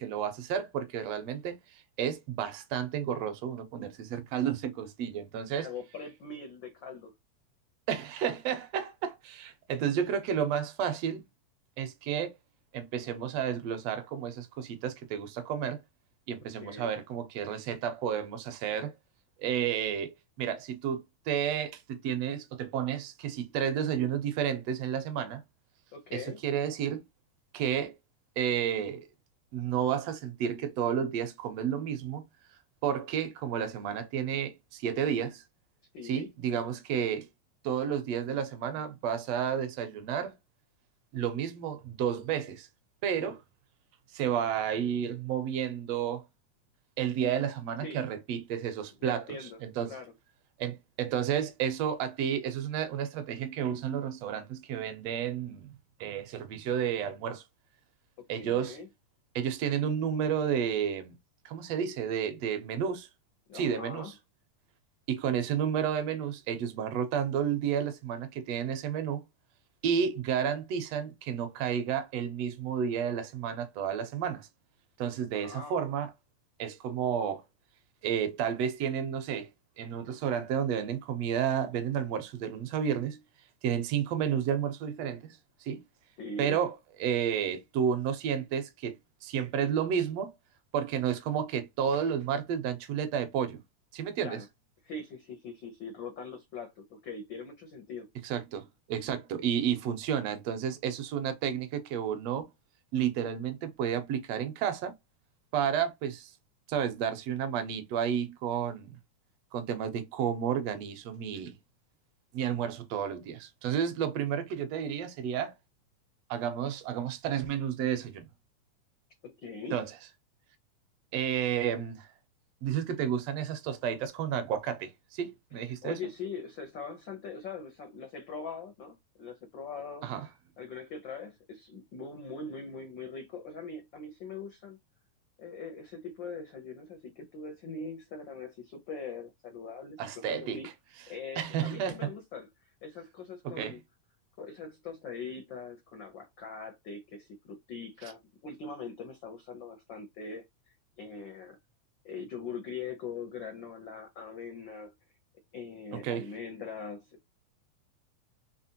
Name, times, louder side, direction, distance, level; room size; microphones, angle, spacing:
voice 1, 0.0-1.6 2.0-5.7 7.9-11.2 11.8-12.3 12.7-15.8 16.3-18.9 19.4-25.4 26.1-27.0 27.5-28.0 28.4-29.1 29.5-32.2 32.8-35.4 36.0-37.3 37.6-40.3 41.1-42.7 43.0-43.4 44.1-46.2 47.0-49.2 49.6-49.9 50.6-55.7 56.0-57.4 58.3-58.8 59.4-61.2 61.5-63.1 63.5-64.1 65.1-69.2 69.8-74.5 75.0-76.1 76.6-77.4 78.0-79.5 79.8-83.2 83.6-85.8 86.4-86.8 87.0-90.3 90.7-93.6 93.9-94.4 98.2-102.5 102.9-104.9 105.5-106.3 106.7-109.0 109.5-111.5 112.3-115.5 116.3-118.3 119.7-119.9 121.1-122.1 122.6-126.0 130.0-130.3 140.0-140.6 141.4-142.1 143.5-143.8 155.9-156.3, right 8 dB, 70° right, 1.8 m, -31 dB
voice 2, 5.6-7.1 16.6-16.9 25.9-26.4 35.9-36.3 47.8-48.0 49.0-49.6 49.9-50.1 58.2-58.9 63.5-64.1 75.3-75.8 86.2-86.6 94.2-94.5 94.8-98.1 119.2-119.8 125.6-130.1 130.6-134.8 135.4-140.7 141.1-142.5 142.8-143.8 144.4-150.4 151.0-151.6 152.0-154.9 155.5-157.3, left 4 dB, 85° left, 1.0 m, -42 dB
5.0 x 3.3 x 2.9 m
omnidirectional pair, 3.5 m